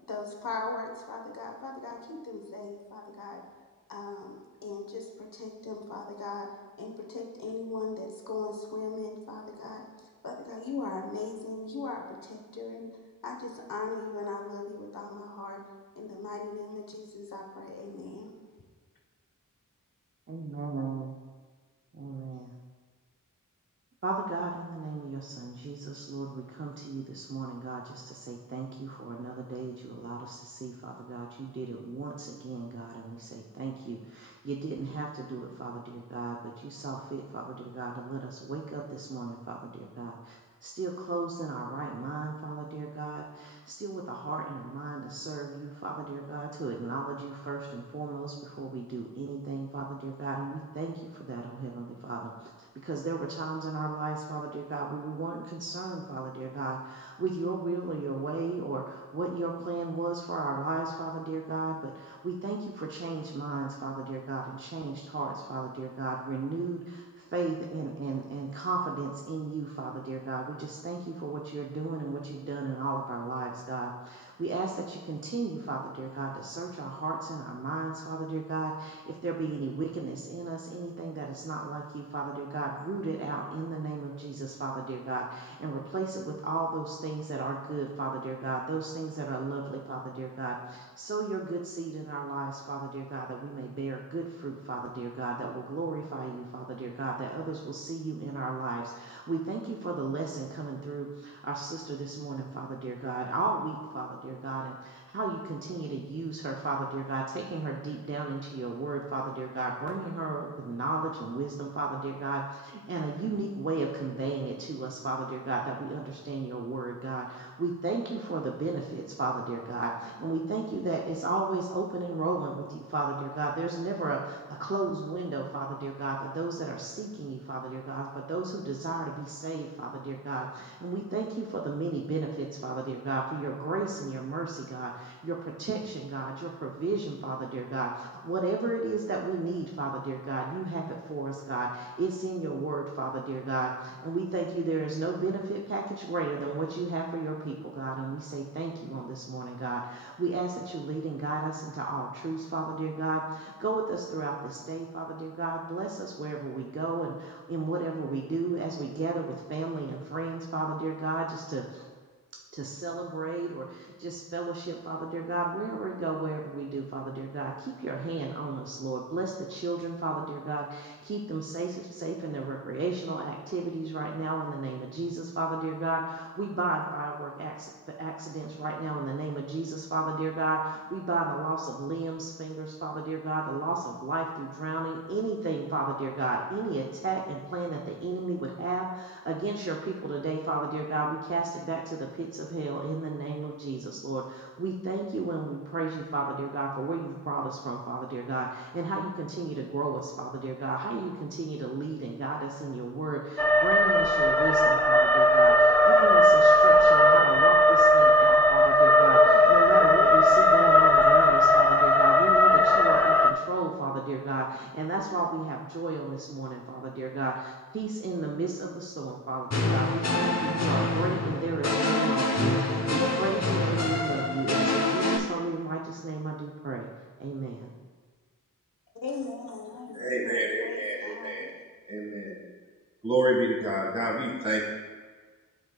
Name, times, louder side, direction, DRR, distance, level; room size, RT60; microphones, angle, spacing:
voice 1, 0.1-3.4 3.9-6.5 6.8-13.0 13.2-15.6 15.9-18.3 229.0-231.5, left 3 dB, 90° left, 1 dB, 1.1 m, -39 dB
voice 2, 20.3-21.2 21.9-22.5 24.0-161.9 162.5-177.7 178.0-226.9 227.2-227.7, right 3 dB, 35° right, -1 dB, 0.6 m, -34 dB
sound 1, 203.4-213.3, left 1 dB, 5° left, 0.4 m, -19 dB
sound 2, 219.5-225.2, left 2 dB, 55° left, 0.9 m, -26 dB
voice 3, 230.0-231.5 231.9-232.4 233.0-234.6, right 1 dB, 15° right, -2 dB, 1.7 m, -28 dB
11.5 x 5.3 x 2.3 m, 1.5 s
wide cardioid pair, 75°, 32 cm